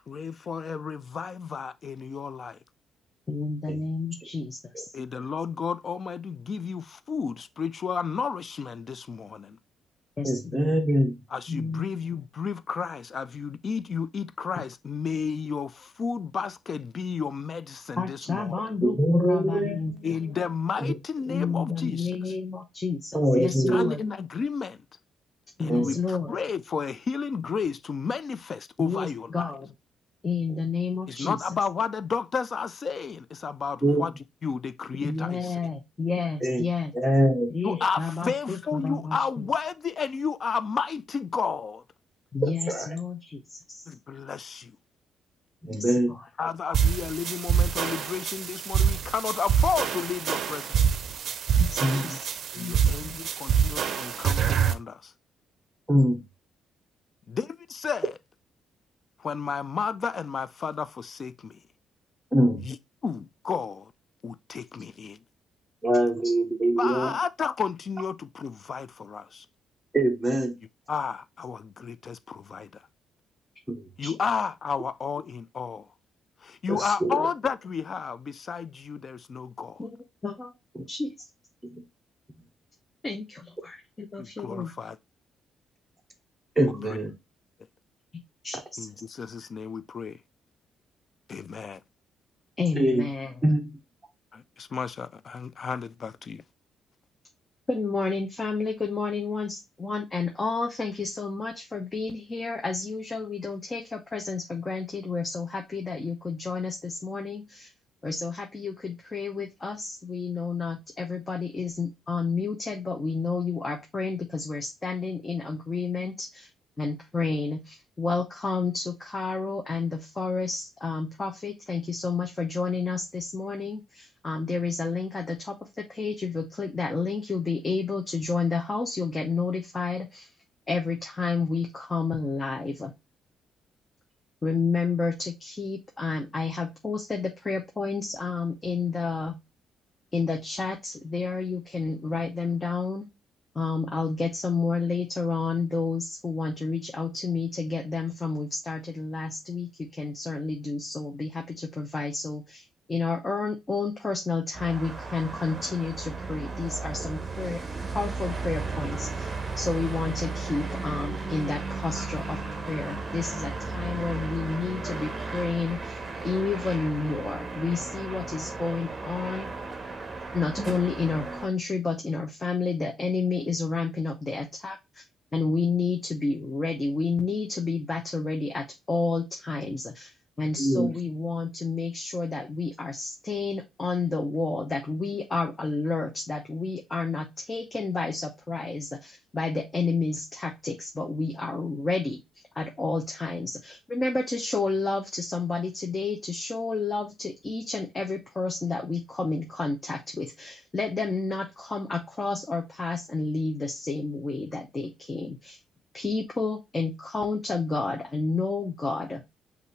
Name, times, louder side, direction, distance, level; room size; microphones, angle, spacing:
voice 1, 0.1-2.6 4.9-9.6 11.3-18.6 20.0-22.1 23.3-24.8 25.6-29.5 31.1-34.1 34.4-35.5 37.6-41.8 43.9-44.7 46.4-50.8 52.5-55.1 57.3-58.1 59.2-61.6 62.7-62.8 63.0-63.9 64.2-65.2 66.8-69.5 70.9-72.8 74.0-75.9 76.4-79.8 84.2-85.0 86.9-87.0 88.8-90.2 91.3-91.8 94.3-96.4, left 6 dB, 45° left, 0.4 m, -32 dB
voice 2, 3.3-4.9 10.2-10.7 11.5-11.9 18.0-20.0 21.3-24.0 25.6-26.4 28.8-29.7 30.2-31.4 35.0-36.9 37.5-39.2 42.3-43.9 45.8-46.2 51.6-52.2 52.6-53.2 74.0-74.1 76.8-76.9 79.8-80.0 80.2-80.5 80.9-81.1 83.0-84.7 88.4-88.8 92.6-93.3 97.7-107.7 108.0-116.5 116.8-130.3 130.7-132.9 134.4-139.4 140.1-143.1 143.5-157.6 157.9-169.5 170.3-175.0 175.3-192.2 192.5-205.6 205.9-209.2, left 4 dB, 25° left, 0.8 m, -30 dB
voice 3, 10.2-11.2 18.8-20.4 20.8-21.0 23.1-23.9 25.7-26.0 33.8-34.1 36.4-36.6 36.9-37.5 42.4-42.9 45.6-46.1 51.8-52.2 55.9-56.2 62.3-62.6 65.8-67.2 69.9-70.5 73.7-73.9 76.7-77.3 80.7-80.8 81.7-81.8 86.6-87.1 92.7-93.0 93.4-93.7 180.6-180.9, right 1 dB, 5° right, 1.0 m, -24 dB
sound 1, 46.7-54.7, right 7 dB, 65° right, 0.5 m, -25 dB
sound 2, 154.5-171.5, right 3 dB, 25° right, 1.0 m, -35 dB
5.5 x 2.6 x 3.1 m
cardioid pair, 90°, 0 cm